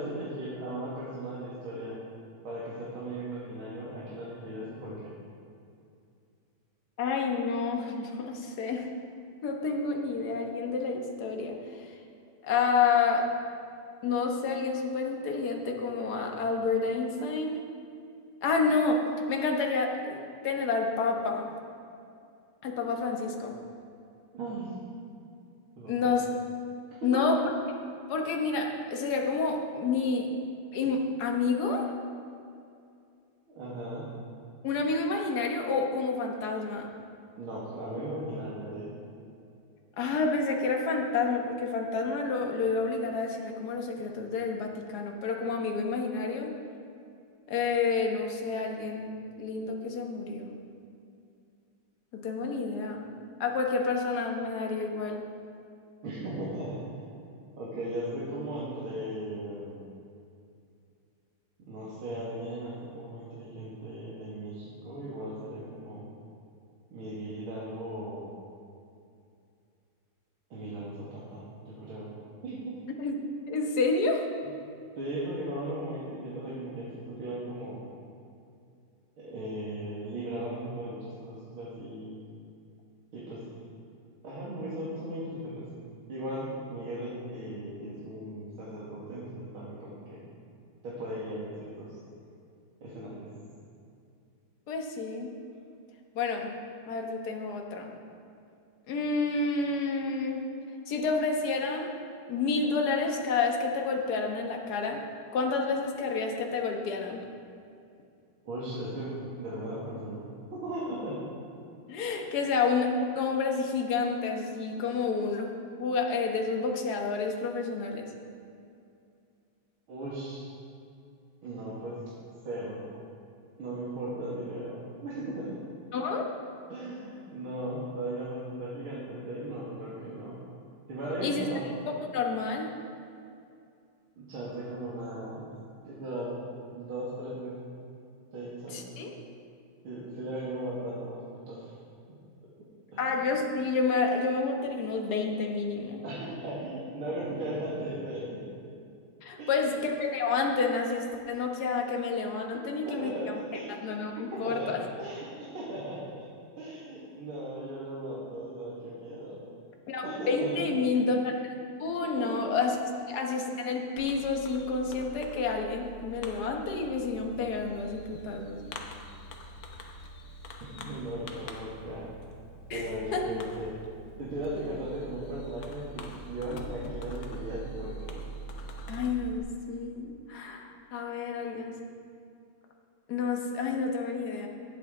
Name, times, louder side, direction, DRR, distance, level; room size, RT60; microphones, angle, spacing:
voice 1, 0.0-2.0 2.4-5.1 24.3-24.8 25.7-26.1 33.5-34.2 37.4-38.9 56.0-56.7 57.6-59.9 61.6-66.0 66.9-68.3 70.5-72.1 72.4-72.7 75.0-77.8 79.2-82.2 83.1-83.4 84.2-85.6 86.1-90.2 90.8-92.0 92.8-93.3 108.4-110.2 110.6-111.3 119.9-120.5 121.4-122.0 122.4-122.8 123.6-125.6 126.7-130.3 130.9-131.6 134.2-135.5 135.8-136.4 136.7-137.7 138.3-138.8 139.8-141.2 141.5-141.7 142.1-142.2 142.9-143.2 146.0-148.4 149.4-149.8 152.9-153.7 154.3-156.2 156.6-159.4 160.0-160.6 162.2-162.4 162.8-162.9 170.6-172.1 172.7-173.8 174.2-178.2, right 1 dB, 85° right, -7 dB, 2.8 m, -37 dB
voice 2, 7.0-8.9 9.4-11.9 12.4-13.3 14.0-17.6 18.4-20.2 20.4-21.5 22.6-23.5 25.9-26.3 27.0-27.4 28.1-30.3 30.7-31.9 34.6-36.9 40.0-46.5 47.5-50.6 52.1-53.1 53.4-55.3 73.0-73.2 73.5-74.3 94.7-95.3 96.1-96.5 96.9-97.9 98.9-100.4 100.9-101.9 102.3-105.0 105.3-107.2 111.9-115.5 115.8-118.1 125.9-126.3 131.2-131.4 132.0-132.7 138.7-139.1 143.0-146.0 149.2-154.8 159.9-161.2 161.8-162.8 163.1-168.6 172.7-173.3 178.9-181.8 183.1-184.5, left 4 dB, 55° left, 2 dB, 1.6 m, -29 dB
Fireworks, 164.0-179.4, right 1 dB, 75° left, 1.7 m, -44 dB
19.5 x 8.3 x 3.8 m, 2.5 s
omnidirectional pair, 2.2 m